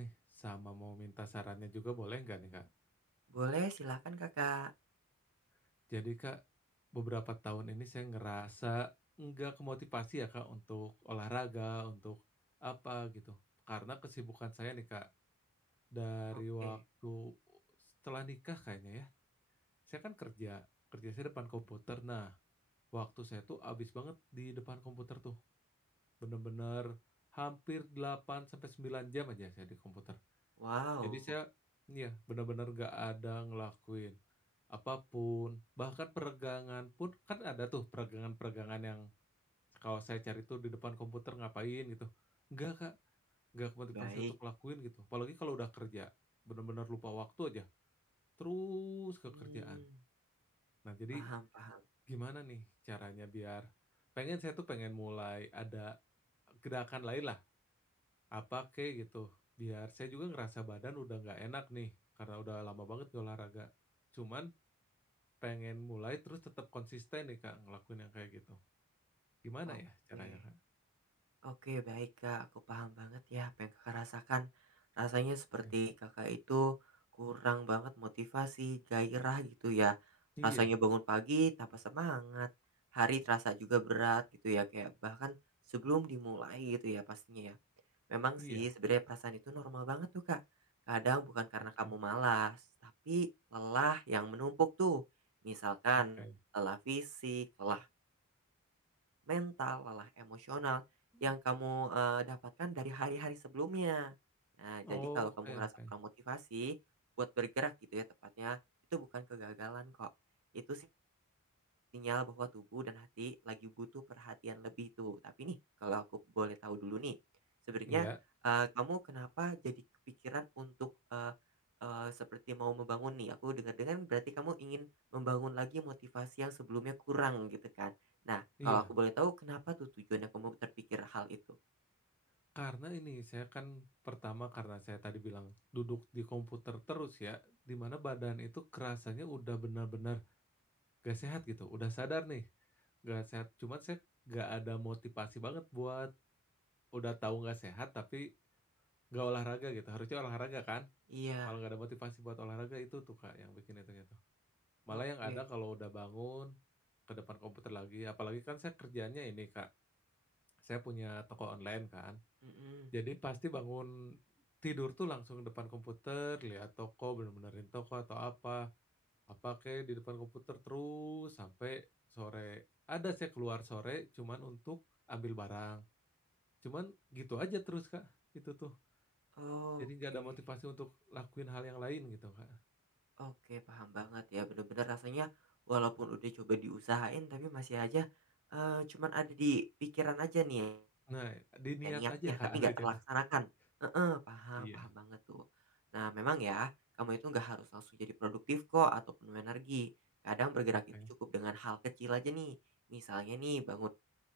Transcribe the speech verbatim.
Sama mau minta sarannya juga boleh nggak nih, Kak? Boleh, silakan Kakak. Jadi Kak, beberapa tahun ini saya ngerasa nggak kemotivasi ya Kak untuk olahraga, untuk apa gitu. Karena kesibukan saya nih Kak, dari Oke. waktu setelah nikah kayaknya ya. Saya kan kerja, kerja saya depan komputer. Nah, waktu saya tuh habis banget di depan komputer tuh. Bener-bener hampir delapan sampai sembilan jam aja saya di komputer. Jadi Wow, saya iya, benar-benar nggak ada ngelakuin apapun, bahkan peregangan pun kan ada tuh peregangan-peregangan yang kalau saya cari tuh di depan komputer ngapain gitu. Enggak, Kak, nggak motivasi untuk baik. ngelakuin gitu, apalagi kalau udah kerja, benar-benar lupa waktu aja, terus ke kerjaan. Mmm, Nah, jadi paham paham. gimana nih caranya biar pengen saya tuh pengen mulai ada gerakan lain lah, apa kek gitu, biar saya juga ngerasa badan udah nggak enak nih, karena udah lama banget nggak olahraga. Cuman pengen mulai terus tetap konsisten nih, Kak, ngelakuin yang kayak gitu. Gimana ya Oke. caranya, Kak? Oke, baik Kak, aku paham banget ya apa yang Kakak rasakan. Rasanya Iya. seperti Kakak itu kurang banget motivasi, gairah gitu ya. Rasanya Iya, bangun pagi tanpa semangat, hari terasa juga berat gitu ya, kayak bahkan sebelum dimulai gitu ya pastinya ya. Memang sih iya, sebenarnya perasaan itu normal banget tuh Kak. Kadang bukan karena kamu oke malas, tapi lelah yang menumpuk tuh. Misalkan oke. lelah fisik, lelah mental, lelah emosional yang kamu, eee, dapatkan dari hari-hari sebelumnya. Nah, jadi kalau kamu Oke ngerasa oke. kurang motivasi buat bergerak gitu ya tepatnya, itu bukan kegagalan kok. Itu sinyal bahwa tubuh dan hati lagi butuh perhatian lebih tuh. Tapi nih, kalau aku boleh tahu dulu nih, sebenarnya, Iya, eee, kamu kenapa jadi kepikiran untuk, eee eee, seperti mau membangun nih? Aku dengar-dengar berarti kamu ingin membangun lagi motivasi yang sebelumnya kurang gitu kan. Nah, kalau aku iya. boleh tahu kenapa tuh tujuannya kamu terpikir hal itu? Karena ini, saya kan pertama karena saya tadi bilang duduk di komputer terus ya, di mana badan itu kerasanya udah benar-benar gak sehat gitu, udah sadar nih, gak sehat. Cuman saya gak ada motivasi banget buat udah tahu nggak sehat tapi nggak olahraga gitu, harusnya olahraga kan? Iya, Malah nggak ada motivasi buat olahraga itu tuh Kak yang bikin itunya tuh. Malah yang ada oke. kalau udah bangun, ke depan komputer lagi, apalagi kan saya kerjanya ini Kak, saya punya toko online kan. Mhm, Jadi pasti bangun tidur tuh langsung depan komputer, lihat toko, bener-benerin toko atau apa, apa kek di depan komputer terus sampai sore. Ada saya keluar sore cuman untuk ambil barang, cuman gitu aja terus Kak, itu tuh. Jadi nggak ada oke. motivasi untuk lakuin hal yang lain gitu Kak. Oke, paham banget ya, bener-bener rasanya walaupun udah coba diusahain tapi masih aja, eee, cuman ada di pikiran aja nih Nah, di ya niat aja niatnya, Kak tapi nggak adanya tuh. terlaksanakan. Heeh, paham paham Iya, banget tuh. Nah, memang ya, kamu itu nggak harus langsung jadi produktif kok atau penuh energi. Kadang bergerak itu oke. cukup dengan hal kecil aja nih. Misalnya nih bangun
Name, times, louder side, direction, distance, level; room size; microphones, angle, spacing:
voice 1, 0.0-2.6 5.9-6.4 6.9-8.9 9.2-12.2 12.6-13.4 13.7-15.1 15.9-17.3 18.0-19.1 19.9-20.7 20.9-22.3 22.9-25.4 26.2-27.0 27.3-30.0 31.0-31.5 31.9-34.2 34.7-39.1 39.8-42.1 42.5-43.0 43.5-46.1 46.5-47.6 48.4-49.8 50.8-51.3 52.1-53.7 54.2-56.0 56.5-57.4 58.3-59.3 59.6-61.9 62.2-63.7 64.1-64.5 65.4-66.4 66.7-68.6 69.4-70.6 75.6-75.7 80.4-80.7 88.4-88.6 91.8-91.9 96.2-96.3 104.8-105.9 117.9-118.2 128.6-128.9 132.6-140.2 141.0-142.4 143.0-144.0 144.3-146.1 146.9-148.3 149.1-150.9 151.4-154.0 154.9-156.6 157.1-159.7 160.6-162.2 162.9-164.2 164.6-168.7 169.4-171.8 172.2-172.6 172.9-174.8 175.1-175.8 176.6-178.1 178.3-178.7 179.8-182.6 191.1-192.7 194.6-194.9 200.9-201.1, equal, 10° left, 0.9 m, -44 dB
voice 2, 3.3-4.7 16.3-16.8 30.6-31.2 43.9-44.3 49.3-49.9 51.1-51.8 69.7-69.8 70.1-70.4 71.4-74.5 75.0-76.7 77.2-79.9 80.4-82.5 82.9-85.4 85.7-87.6 88.1-90.4 90.9-95.0 95.4-96.3 96.5-97.9 99.3-100.8 101.2-104.1 104.6-106.7 107.2-108.0 108.4-108.6 108.9-110.1 110.7-110.9 111.9-113.9 114.2-115.6 115.8-116.0 116.4-117.2 117.7-118.1 118.4-119.7 120.2-120.7 121.1-121.3 121.8-122.1 122.5-124.9 125.1-127.9 128.3-129.7 130.1-130.5 130.9-131.4 151.1-151.5 154.9-155.4 162.4-162.9 179.4-180.3 183.2-185.3 185.7-188.1 188.5-189.6 189.9-190.8 191.8-193.5 193.8-195.4 195.9-196.7 197.0-197.8 198.2-199.9 200.2-200.8 201.3-202.5 202.9-203.9, right 4 dB, 75° right, 0.8 m, -37 dB
4.3 x 3.2 x 3.9 m
head